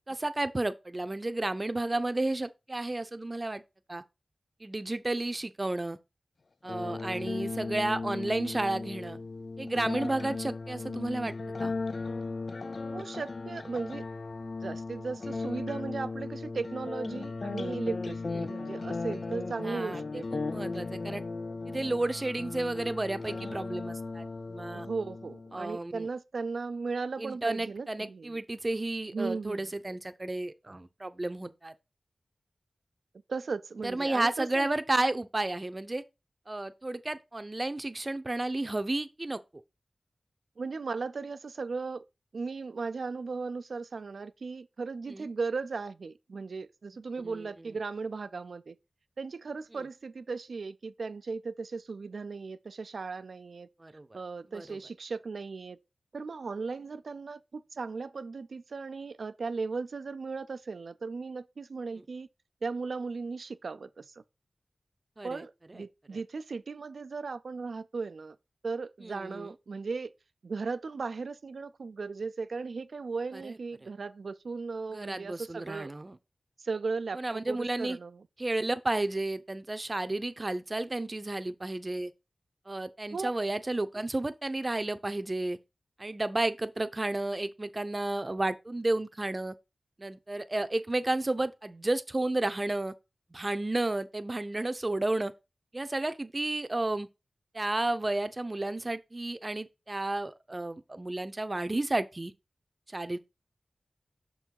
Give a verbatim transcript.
कसा काय फरक पडला? म्हणजे ग्रामीण भागामध्ये हे शक्य आहे असं तुम्हाला वाटतं का? की डिजिटली शिकवणं अ, आणि सगळ्या ऑनलाईन शाळा घेणं, हे ग्रामीण भागात शक्य असं तुम्हाला वाटतं का? हो, शक्य म्हणजे जास्तीत जास्त सुविधा म्हणजे आपले कशी टेक्नॉलॉजी आणि इलेक्ट्रिसिटी हं. म्हणजे असेल तर चांगली हां, गोष्ट ते आहे. खूप महत्वाचं आहे. कारण तिथे लोड शेडिंगचे वगैरे बऱ्यापैकी प्रॉब्लेम असतात किंवा हो, हो. आणि अं, त्यांनाच त्यांना मिळालं पण पाहिजे इंटरनेट ना ते. कनेक्टिव्हिटीचेही अ, हं, हं. थोडेसे त्यांच्याकडे अ, प्रॉब्लेम होतात. तसंच तर मग म्हणजे ह्या आणि कसं आहे सगळ्यावर काय उपाय आहे? म्हणजे अ, थोडक्यात ऑनलाईन शिक्षण प्रणाली हवी की नको? म्हणजे मला तरी असं सगळं मी माझ्या अनुभवानुसार सांगणार, की खरंच जिथे हं. गरज आहे, म्हणजे जसं तुम्ही हं, बोललात, की हं. ग्रामीण भागामध्ये त्यांची खरंच हं. परिस्थिती तशी आहे, की त्यांच्या इथे तशा सुविधा नाहीयेत, तशा शाळा नाहीयेत, अ, बरोबर, तसे बरोबर. शिक्षक नाहीयेत. तर मग ऑनलाईन जर त्यांना खूप चांगल्या पद्धतीचं आणि अ, त्या लेव्हलचं जर मिळत असेल ना, तर मी नक्कीच म्हणेल, हं. की त्या मुला-मुलींनी शिकावं तसं. खरंय, पण खरंय, जि खरंय. जिथे सिटीमध्ये जर आपण राहतोय ना, तर हं, जाणं हं. म्हणजे घरातून बाहेरच निघणं खूप गरजेचं आहे. कारण हे काही वय नाही, खरंय, की खरंय. घरात बसून अ, घरात म्हणजे असं बसून सगळं राहणं. सगळं हो ना, म्हणजे लॅपटॉपवरच मुलांनी करणं. खेळलं पाहिजे, त्यांचा शारीरिक हालचाल त्यांची झाली पाहिजे. अ, हो, त्यांच्या वयाच्या लोकांसोबत त्यांनी राहिलं पाहिजे आणि डब्बा एकत्र खाणं, एकमेकांना वाटून देऊन खाणं, नंतर अ, एकमेकांसोबत ॲडजस्ट होऊन राहणं, भांडणं, ते भांडणं सोडवणं, ह्या सगळ्या किती अ, त्या वयाच्या मुलांसाठी आणि त्या अ, मुलांच्या वाढीसाठी शारीरिक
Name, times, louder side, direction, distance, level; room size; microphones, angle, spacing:
voice 1, 0.1-3.6 3.9-4.0 4.6-6.0 6.6-9.2 9.6-11.3 11.6-11.7 18.3-18.5 19.6-20.0 20.3-21.2 21.7-24.9 25.5-26.1 27.2-31.7 33.8-36.0 36.5-39.4 45.1-45.3 47.2-47.5 53.8-54.1 54.5-54.8 65.2-65.4 65.7-65.8 69.0-69.5 73.3-73.6 74.9-76.1 77.1-78.0 78.4-82.1 82.7-85.6 86.0-89.5 90.0-92.9 93.3-95.3 95.7-97.1 97.5-102.3 102.9-103.2, right 2 dB, 30° right, 0.7 m, -32 dB
sound 1, 6.7-25.6, left 3 dB, 65° left, 0.3 m, -37 dB
voice 2, 12.9-14.0 14.6-20.3 24.7-28.4 29.1-29.7 33.3-34.7 40.6-42.0 42.3-48.7 49.2-53.7 54.1-55.8 56.1-62.3 62.6-64.2 65.2-68.4 68.6-70.1 70.4-75.9 76.6-78.2 83.1-83.3, right 4 dB, 80° right, 0.4 m, -37 dB
6.2 x 3.8 x 4.6 m
wide cardioid pair, 65°, 0 cm